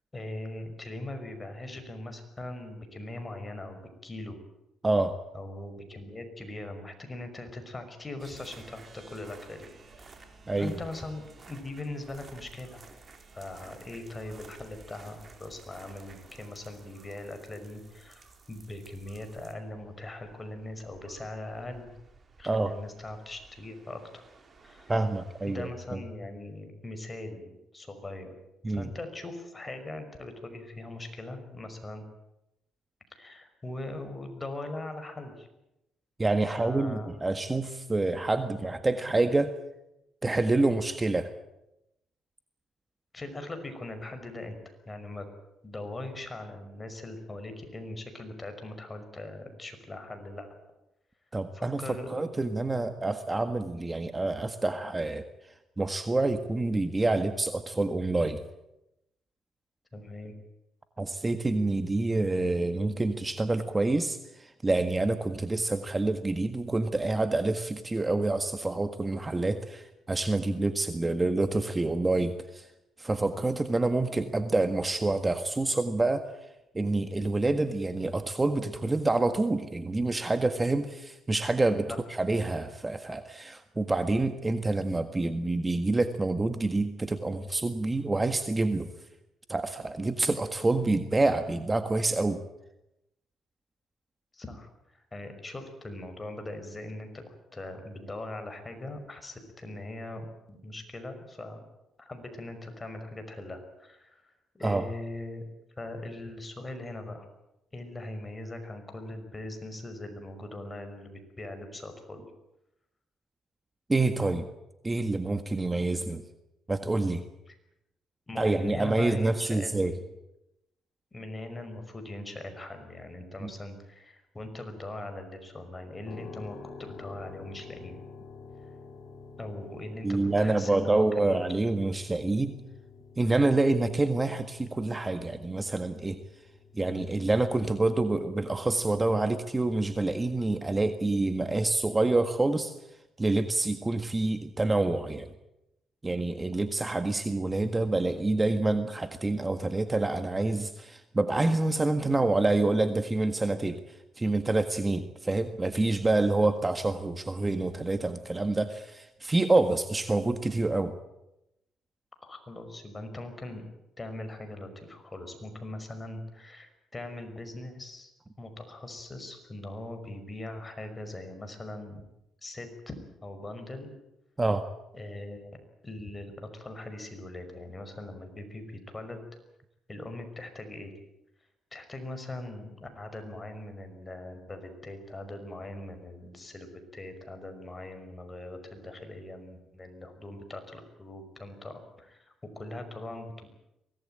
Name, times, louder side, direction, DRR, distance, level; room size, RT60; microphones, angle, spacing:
voice 1, 0.1-4.4 5.3-10.2 10.5-12.8 13.4-21.9 22.4-24.2 24.6-24.9 25.4-28.4 28.7-32.1 33.1-35.5 36.4-37.2 43.1-44.6 44.9-45.2 45.6-50.5 51.5-52.2 59.9-60.3 81.9-82.0 94.3-101.7 102.0-105.4 105.8-107.3 107.7-112.3 117.5-117.6 118.3-120.1 121.1-128.0 129.4-131.4 162.2-163.7 164.0-168.1 168.4-172.0 172.4-173.0 173.2-174.0 174.9-175.6 175.8-179.2 179.9-180.9 181.7-193.5, left 2 dB, 20° left, 7 dB, 5.7 m, -41 dB
voice 2, 4.8-5.2 10.5-10.8 22.5-22.7 24.9-26.0 28.6-28.9 36.2-39.5 40.2-41.3 51.3-55.2 55.8-58.4 61.0-72.7 73.0-76.2 76.7-88.9 89.5-92.4 104.6-104.9 113.9-114.5 114.8-116.2 116.7-117.2 118.4-119.9 130.0-132.6 133.2-136.2 136.7-142.7 143.2-145.3 146.0-160.9 174.4-174.7, right 2 dB, 20° right, 9 dB, 1.7 m, -27 dB
sound 1, 8.2-25.7, right 4 dB, 35° right, 4.5 m, -54 dB
sound 2, 126.1-140.7, left 4 dB, 55° left, 3.6 m, -49 dB
24.0 x 18.5 x 9.1 m, 0.87 s
cardioid pair, 90°, 0 cm